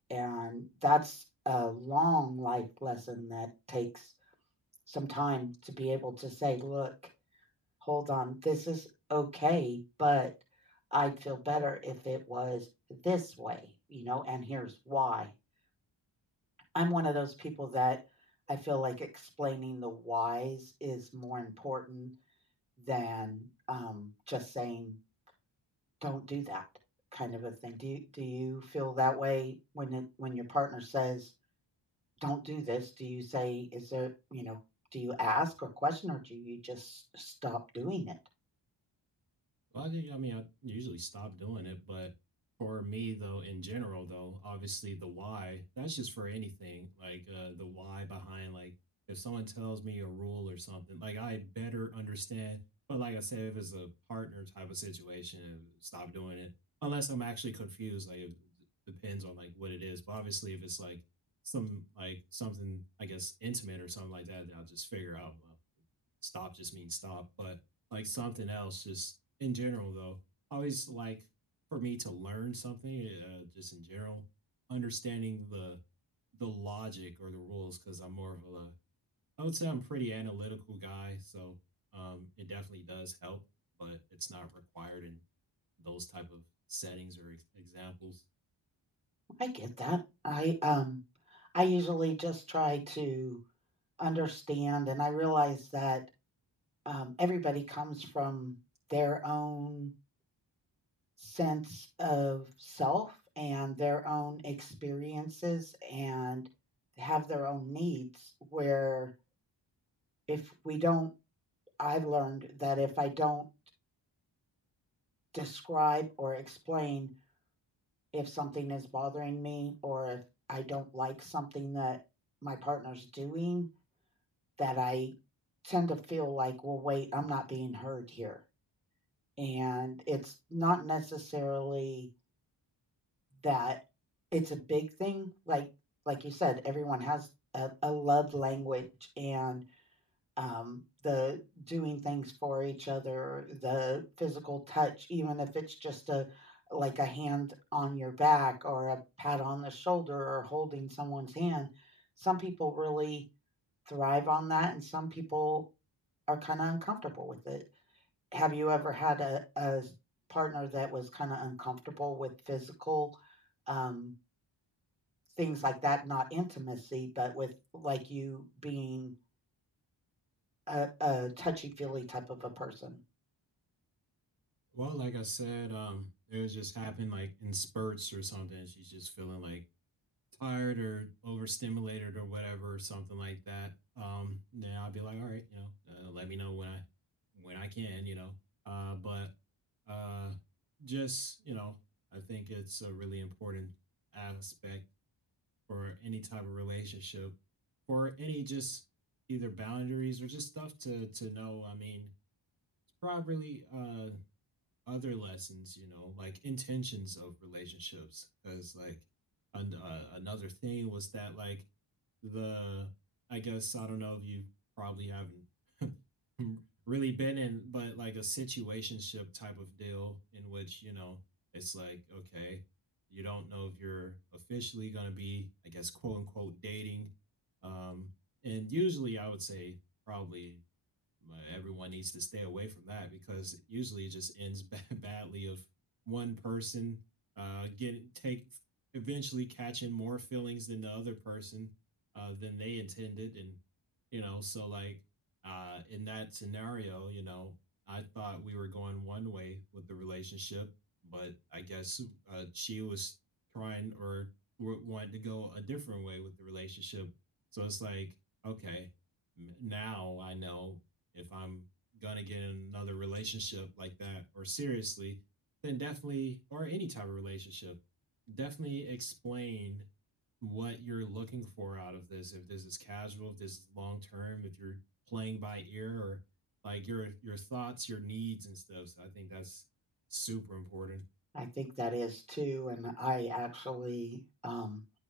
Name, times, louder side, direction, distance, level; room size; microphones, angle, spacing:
voice 1, 0.1-4.1 4.9-6.9 7.8-10.3 10.9-13.6 13.9-15.3 16.7-18.0 18.5-22.1 22.8-25.0 26.0-26.6 27.1-31.3 32.2-34.6 34.9-38.2 89.4-90.0 90.2-91.0 91.3-93.4 94.0-96.0 96.9-98.5 98.9-99.9 101.2-106.4 107.0-109.1 110.3-111.1 111.8-113.4 115.3-117.1 118.1-120.2 120.5-122.0 122.4-123.7 124.6-125.1 125.6-128.4 129.4-132.1 133.4-133.8 134.3-135.7 136.1-137.3 137.5-138.8 139.2-139.6 140.4-151.7 152.2-153.2 153.9-155.6 156.3-157.6 158.3-159.9 160.3-163.4 163.7-164.1 165.4-167.5 167.7-169.1 170.7-172.9 281.3-284.8, left 1 dB, 15° right, 2.3 m, -34 dB
voice 2, 39.7-42.1 42.6-48.7 49.1-52.6 52.9-56.5 56.8-58.5 59.0-61.0 61.4-65.5 66.2-67.6 67.9-69.1 69.4-70.2 70.5-71.2 71.7-74.2 74.7-75.8 76.4-78.7 79.4-81.6 81.9-83.4 83.8-85.2 85.8-86.4 86.7-88.2 174.7-179.6 180.4-183.7 184.0-186.8 187.3-188.3 188.7-189.3 189.9-190.4 190.8-191.8 192.1-193.7 194.1-194.8 195.7-197.3 197.9-198.8 199.3-202.1 203.0-204.2 204.9-209.0 209.5-211.6 212.2-212.9 213.3-214.4 214.8-215.4 215.8-215.9 216.4-216.6 216.9-221.2 221.5-222.6 223.1-225.5 225.7-227.1 227.6-228.1 228.4-229.8 230.1-230.6 231.2-235.6 236.1-237.0 237.4-238.4 238.9-241.7 242.1-243.6 244.1-245.0 245.4-247.5 247.9-250.7 251.0-253.1 253.5-254.3 254.6-257.1 257.5-258.1 258.4-258.9 259.4-260.8 261.1-261.6 261.9-265.2 265.6-267.7 268.3-269.8 270.4-274.8 275.1-276.2 276.6-279.6 280.1-281.0, right 3 dB, 45° right, 1.9 m, -40 dB
11.0 x 4.0 x 3.4 m
wide cardioid pair, 145°, 48 cm